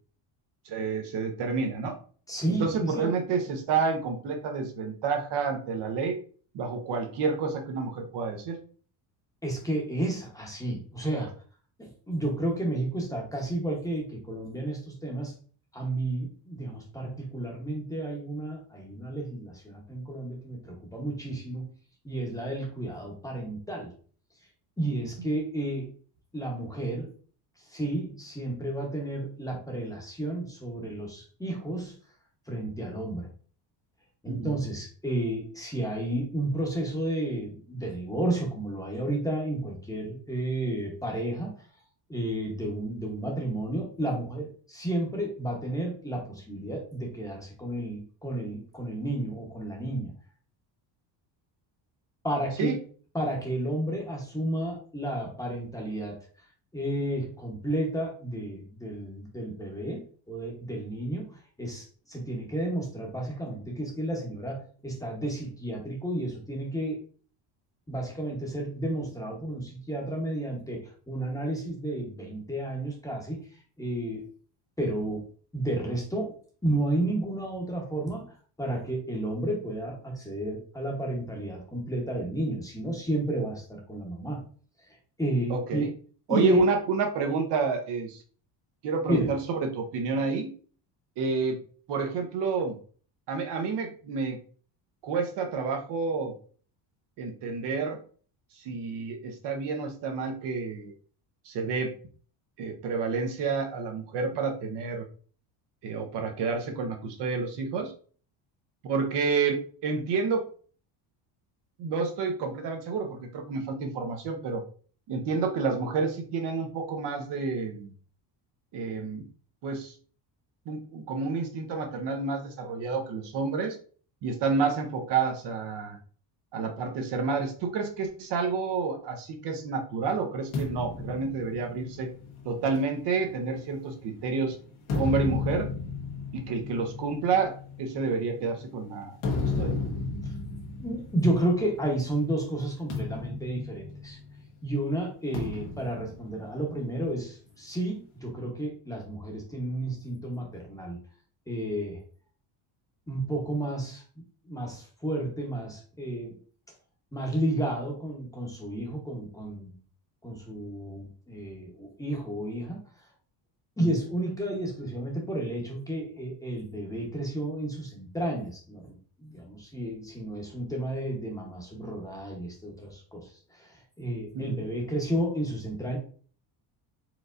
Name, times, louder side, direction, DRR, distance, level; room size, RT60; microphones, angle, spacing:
voice 1, 0.6-2.0 2.5-6.2 6.5-8.6 34.3-34.5 52.6-52.7 85.5-85.9 86.3-88.2 88.8-90.5 91.2-91.6 91.9-92.7 93.3-94.4 95.0-96.3 97.2-98.0 98.6-100.9 101.4-101.9 102.6-105.0 105.8-107.9 108.8-110.5 111.8-114.6 115.1-117.9 118.7-119.3 119.6-119.9 120.7-123.8 124.2-126.0 126.5-132.1 132.4-134.6 134.9-135.7 136.3-139.2 139.4-139.8 163.8-164.0 174.3-174.6, right 4 dB, 55° right, 5 dB, 0.9 m, -29 dB
voice 2, 2.3-3.1 9.4-11.3 11.8-15.3 15.7-21.7 22.0-23.9 24.8-25.9 26.3-27.1 27.7-31.9 32.5-33.3 34.2-41.6 42.1-50.1 52.2-52.7 53.1-56.2 56.7-67.0 67.9-73.5 73.8-74.3 74.8-75.3 75.5-76.4 76.6-78.3 78.6-84.5 84.9-85.9 86.3-86.7 89.1-89.3 140.2-140.3 140.8-144.2 144.6-151.0 151.5-152.0 153.1-154.0 154.5-156.4 157.1-159.8 160.2-162.8 163.8-176.0, right 1 dB, 5° left, -1 dB, 1.0 m, -32 dB
sound 1, 130.5-134.1 134.6-142.1 142.3-142.6 142.9-144.5 145.3-147.1, left 3 dB, 75° left, 1.5 m, -34 dB
4.6 x 3.8 x 2.5 m, 0.42 s
cardioid pair, 145°, 48 cm